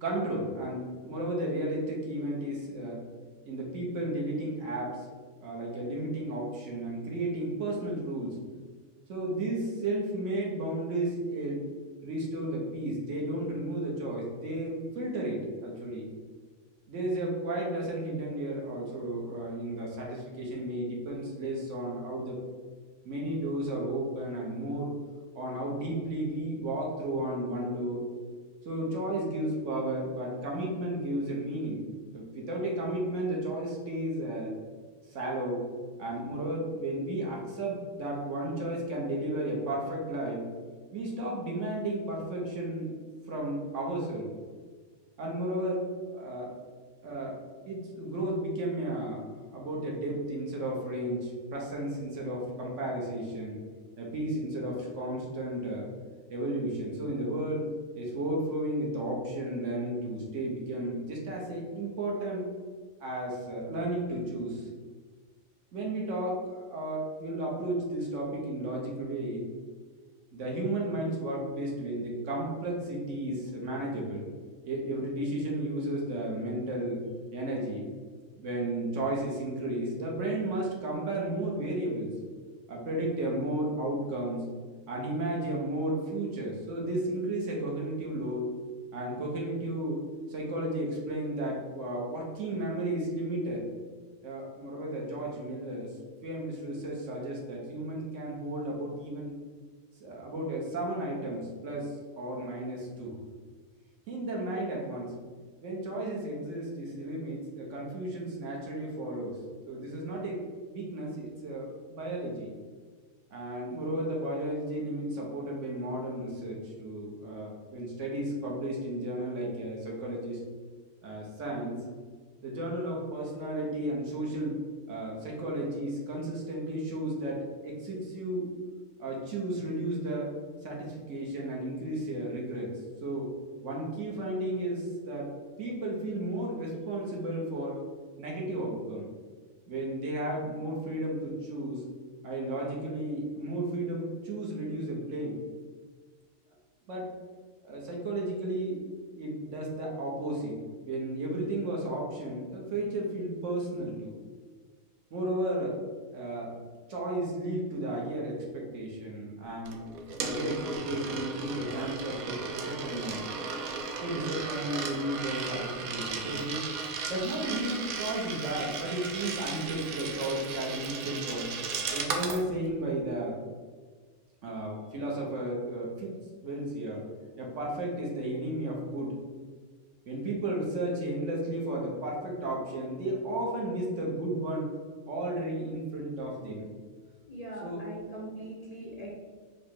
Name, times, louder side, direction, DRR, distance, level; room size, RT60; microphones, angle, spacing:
voice 1, 0.0-3.0 3.4-5.1 5.4-8.4 9.1-11.6 12.0-16.1 16.9-22.4 23.0-24.9 25.3-28.0 28.6-31.8 32.1-34.5 35.1-35.6 36.0-40.5 40.9-42.9 43.3-44.3 45.2-45.9 46.1-46.6 47.0-47.4 47.7-49.2 49.5-53.6 54.0-55.9 56.3-57.7 58.0-62.5 63.0-64.7 65.7-69.4 70.3-74.2 74.6-77.1 77.3-77.8 78.4-82.1 82.7-84.5 84.9-88.5 88.9-90.0 90.3-93.6 94.2-95.9 96.2-99.4 100.0-103.1 104.1-105.1 105.6-109.4 109.7-110.4 110.7-112.5 113.3-120.4 121.0-121.8 122.4-124.6 124.9-128.5 129.0-130.3 130.6-133.3 133.6-135.3 135.6-137.8 138.2-139.1 139.7-141.8 142.2-145.4 146.9-147.1 147.6-148.8 149.2-154.1 155.1-155.8 156.1-156.6 156.9-159.8 160.2-163.2 164.0-166.7 167.1-171.5 171.9-173.4 174.4-176.2 176.4-177.0 177.4-179.1 180.1-184.7 185.1-186.7 187.6-187.9, right 1 dB, 65° right, -2 dB, 1.3 m, -33 dB
Coin (dropping), 159.7-172.4, right 4 dB, 85° right, 1.1 m, -36 dB
voice 2, 187.3-189.1, right 1 dB, 40° left, -4 dB, 0.5 m, -41 dB
4.8 x 2.2 x 4.5 m, 1.5 s
omnidirectional pair, 1.4 m